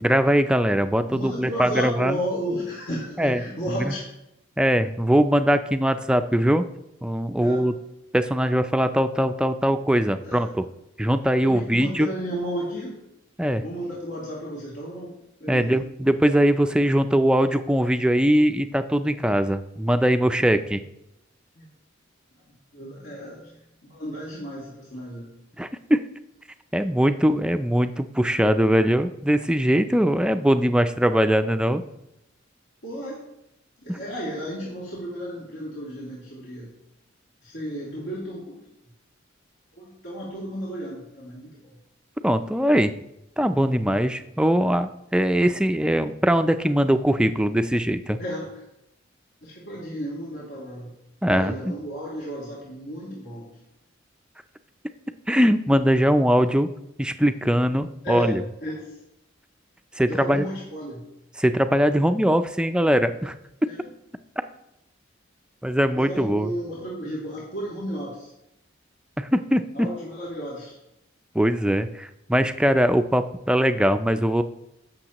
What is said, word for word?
Grava aí, galera. Bota o dublê pra gravar. É, gra- é, vou mandar aqui no WhatsApp, viu? O, o personagem vai falar tal, tal, tal, tal coisa. Pronto. Junta aí o Pronto, vídeo. manter a minha mão aqui. Vou É, mandar no WhatsApp para vocês, tá bom? é, Beleza. de- depois aí você junta o áudio com o vídeo aí e tá tudo em casa. Manda aí meu cheque. É, mandar demais esse personagem. É muito, é muito puxado, velho. Desse jeito é bom demais trabalhar, né, não? Pô, é, é, aí, a gente falou sobre o melhor emprego outro dia, né? Sobre ser dublê do Tom Cruise. Ou então ator do Mandaloriano também, muito bom. Pronto, aí. Tá bom demais. Ou, ah, é, esse é para onde é que manda o currículo desse jeito? É, acho que é pra Disney, eu vou mandar pra lá. É, Olha, manda o áudio de WhatsApp muito bom. manda já um áudio explicando. Olha, É, esse. você E fala um trabalha, monte de spoiler. você trabalhar de home office, hein, galera? Mas é muito Botar bom. no papel currículo, ator em home office. Áudios maravilhosos. Pois é. Mas, cara, o papo tá legal, mas eu vou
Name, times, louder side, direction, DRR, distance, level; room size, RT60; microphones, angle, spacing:
voice 1, 0.0-2.2 3.2-3.4 4.6-6.6 7.0-7.7 8.1-10.5 11.0-12.1 13.4-13.6 15.5-20.8 25.6-26.0 26.7-31.8 33.9-34.0 42.2-43.0 43.4-48.2 51.2-51.5 55.3-56.7 57.0-58.4 60.0-60.5 61.4-63.3 65.6-66.5 69.2-69.6 71.3-74.4, equal, 5° right, 9 dB, 0.4 m, -21 dB
voice 2, 1.1-4.1 7.4-7.7 10.2-10.5 11.4-13.0 13.6-15.1 15.4-15.7 20.4-20.5 21.6-21.7 22.7-25.3 32.8-33.2 33.8-36.7 37.4-38.6 39.7-41.7 48.2-48.6 49.4-50.9 51.3-53.5 58.0-59.0 60.1-61.0 63.7-63.9 65.9-68.3 69.7-70.8, equal, 75° left, -6 dB, 2.5 m, -33 dB
16.0 x 6.5 x 3.0 m, 0.86 s
head